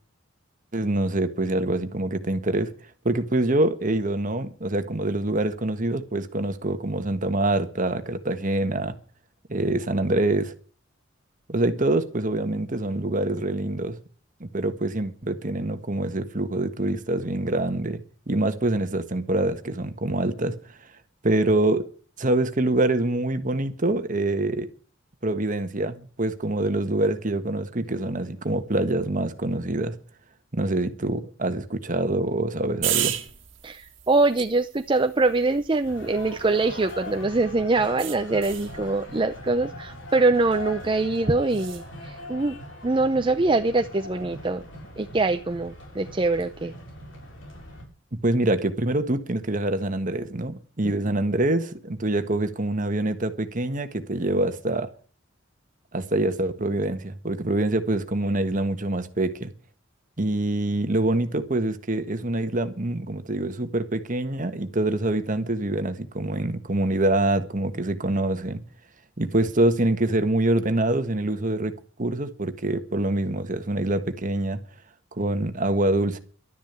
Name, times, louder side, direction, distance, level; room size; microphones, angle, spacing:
voice 1, 0.7-2.7 3.0-8.9 9.5-10.5 11.5-14.0 14.4-18.0 18.3-20.6 21.2-21.9 22.2-24.7 25.2-30.0 30.5-33.1 48.1-54.9 55.9-59.5 60.2-68.6 69.2-71.7 72.0-74.6 75.1-76.2, right 1 dB, 40° right, 1.5 m, -25 dB
sound 1, 32.8-37.2 38.0-38.8 41.5-41.9, right 12 dB, 70° right, 1.7 m, -34 dB
voice 2, 33.6-42.6 42.8-44.6 45.0-46.7, right 3 dB, 25° right, 0.6 m, -23 dB
sound 2, 35.8-47.9, left 1 dB, 70° left, 6.3 m, -41 dB
12.5 x 10.0 x 8.8 m
head